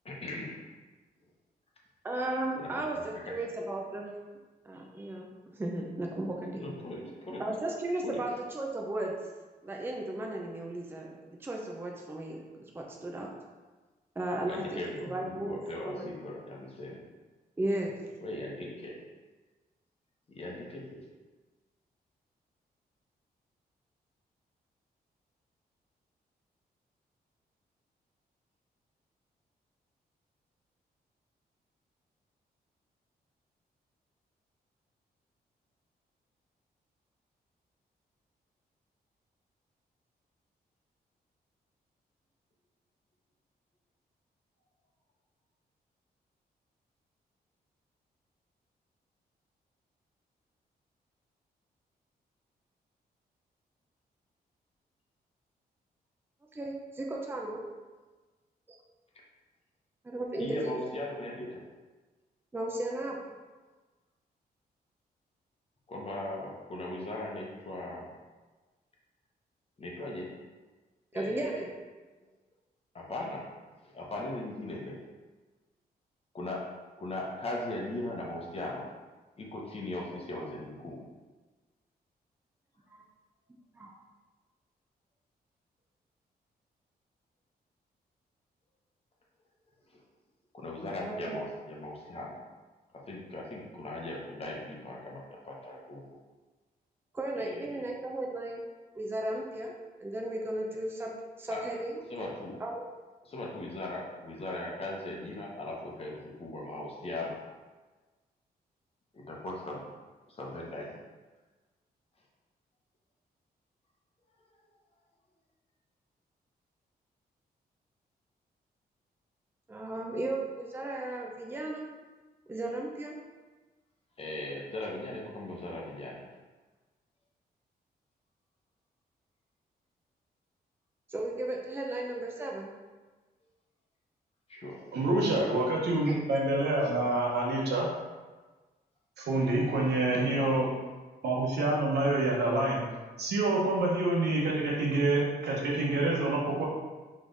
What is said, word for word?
Um, I was just curious about the, uh, yeah. Nakumbuka ndio. Pole pole. I was just curious pole. about the choice of words. Like, yeah, ndio maana nimeuliza the choice of words for me is what stood out. Uh, and I think the right words. There are several times there. Yes. Very adjective. The adjective. Okay, ziko tano. Ile mahusiano yanapita. Mahusiano yapi? Kwamba kuna wizara inaitwa inaitwaje? Kazi. Hapana. Hapana, ni nyingine ile. Kuna kuna kazi ya ajira na mahusiano iko chini ya ofisi ya waziri mkuu. Kuna wizara ya ya mahusiano. I think I think kuna haja ya kudive deeper kama mtapata huko. Kwa hiyo hii ni kama headline wizara mpya, and then we're going to do sub subheading. Sema tu. Sema tu wizara, wizara ya kazi ya ajira alafu kwa herufi kubwa mahusiano. Itakuwa sub subheadline. Um, hiyo wizara ya vijana, wizara mpya? Eh, wizara ya vijana iko kama wizara ya vijana. So we give it headline number seven. Sure. Mrusha, wakati unaendelea na Anita fundi kwenye hiyo mahusiano nayo ya underline, sio kwamba hiyo ni katika kinge katika Kiingereza unapokuwa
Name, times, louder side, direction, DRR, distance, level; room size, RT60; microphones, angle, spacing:
voice 1, 0.0-0.6 2.6-3.4 6.6-7.4 8.0-8.2 14.4-17.0 18.2-19.0 20.3-21.0 60.4-61.6 65.9-68.1 69.8-70.3 71.1-71.6 72.9-73.5 73.8-75.0 76.3-76.6 77.0-78.8 79.4-81.0 89.9-90.0 90.5-92.4 92.9-96.1 97.4-97.8 101.5-101.7 102.1-102.6 103.2-107.4 109.1-109.8 110.3-110.9 124.2-126.2 134.5-134.8 135.3-135.6, left 1 dB, 35° left, -2 dB, 1.0 m, -39 dB
voice 2, 2.0-4.1 4.6-5.3 5.6-6.6 7.4-9.1 9.6-11.1 11.4-13.3 14.2-16.1 17.6-18.0 56.5-57.6 60.0-60.8 62.5-63.2 71.1-71.7 82.9-83.0 83.8-83.9 91.0-91.4 97.1-98.6 98.9-99.7 100.0-101.1 101.4-102.0 102.6-102.9 119.7-121.9 122.5-123.2 131.1-132.7 136.1-136.2, right 1 dB, 15° right, -1 dB, 0.5 m, -35 dB
voice 3, 134.9-137.9 139.2-140.7 141.2-142.8 143.2-146.6, right 2 dB, 80° right, -2 dB, 1.0 m, -27 dB
3.6 x 3.2 x 3.9 m, 1.3 s
cardioid pair, 100°, 17 cm